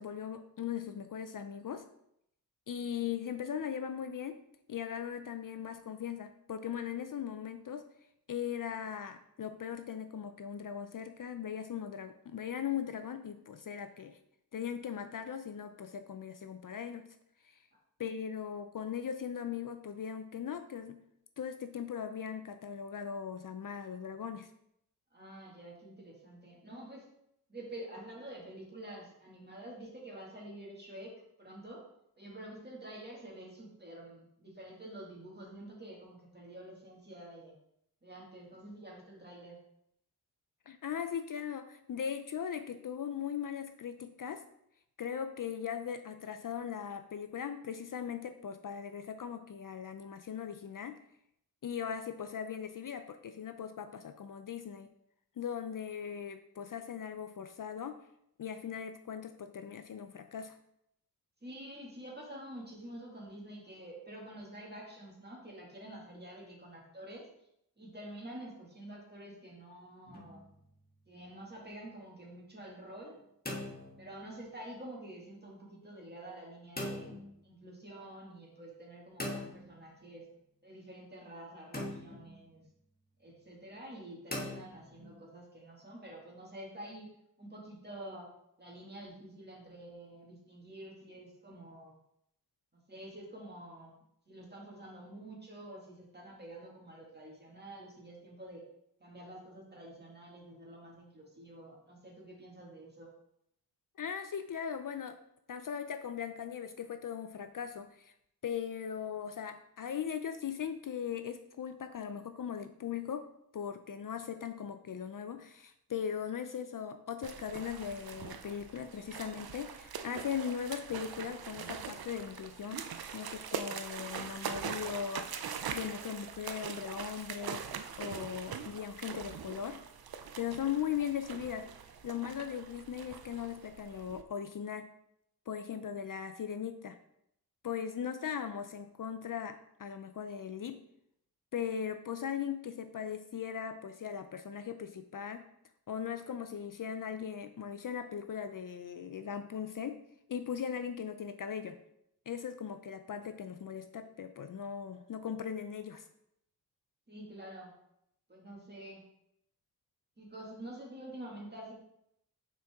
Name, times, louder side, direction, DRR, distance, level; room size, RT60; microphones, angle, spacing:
voice 1, 0.0-1.8 2.7-4.4 4.7-7.9 8.3-14.2 14.5-17.1 18.0-21.0 21.4-24.5 40.7-44.4 45.0-51.0 51.6-54.9 55.4-58.0 58.4-60.6 104.0-105.2 105.5-108.1 108.4-113.3 113.5-125.3 125.7-127.7 128.0-129.8 130.4-131.7 132.0-134.9 135.5-137.0 137.6-140.8 141.5-145.4 145.9-150.0 150.3-151.8 152.3-156.1, left 8 dB, 60° left, 9 dB, 0.4 m, -39 dB
voice 2, 25.1-27.1 27.5-31.1 31.4-31.8 32.2-37.5 38.0-39.6 61.4-67.3 67.8-70.4 71.1-73.2 74.0-77.1 77.4-80.3 80.6-82.6 83.2-87.1 87.4-88.3 88.6-92.0 92.9-98.6 99.0-103.1 157.1-157.7 158.3-159.0 160.2-161.7, right 1 dB, 25° right, -3 dB, 2.0 m, -48 dB
sound 1, 70.1-70.6 73.2-74.4 76.8-77.3 79.2-80.1 81.7-82.4 84.3-85.2, left 1 dB, 25° left, 1.5 m, -41 dB
sound 2, 117.2-134.2, right 7 dB, 70° right, 0.5 m, -43 dB
6.1 x 4.4 x 3.5 m, 0.75 s
wide cardioid pair, 75°, 38 cm